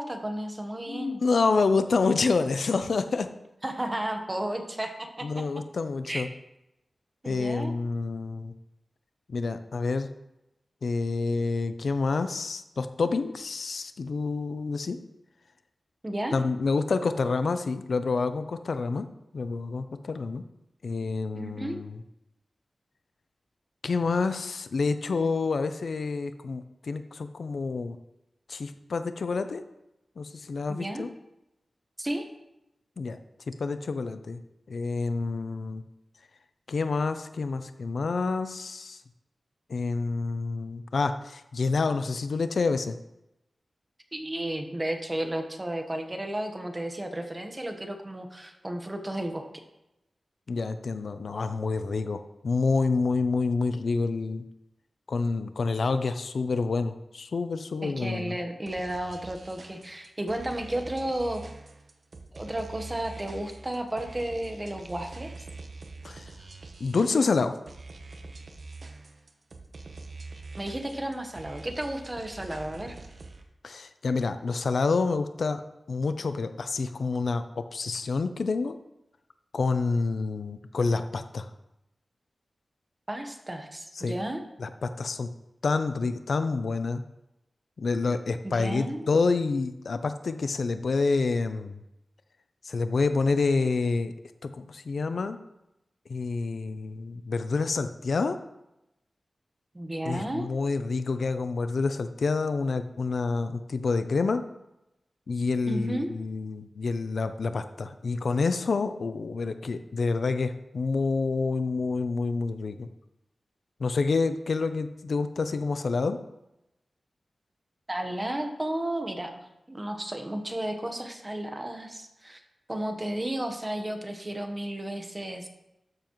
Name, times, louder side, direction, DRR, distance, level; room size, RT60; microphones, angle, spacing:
voice 1, 0.0-1.2 3.6-5.4 6.0-6.2 7.2-7.7 16.0-16.4 21.3-21.8 30.7-31.1 32.0-32.3 44.1-49.4 57.8-61.4 62.3-65.3 70.6-73.0 83.1-84.4 88.4-89.0 99.7-100.5 105.7-106.1 117.9-122.4 122.7-125.5, right 1 dB, 20° right, 5 dB, 1.1 m, -33 dB
voice 2, 0.9-3.3 5.2-6.3 7.2-8.5 9.3-10.1 10.8-15.0 16.3-19.1 19.3-20.4 20.8-22.0 23.8-28.0 28.5-29.6 30.2-31.1 33.0-33.2 33.6-34.4 34.7-35.8 36.7-39.0 39.7-43.0 50.5-54.4 55.1-58.4 66.0-66.3 66.8-67.5 73.6-75.6 75.9-78.8 79.5-81.5 84.0-84.2 84.6-85.3 85.6-87.0 87.8-91.8 92.6-94.1 94.4-95.4 96.1-98.4 100.0-104.4 105.3-112.9 113.8-116.2, left 4 dB, 75° left, 10 dB, 0.5 m, -28 dB
sound 1, 58.7-73.4, right 3 dB, 55° right, 0.9 m, -44 dB
12.5 x 7.1 x 3.1 m, 0.89 s
wide cardioid pair, 120°, 0 cm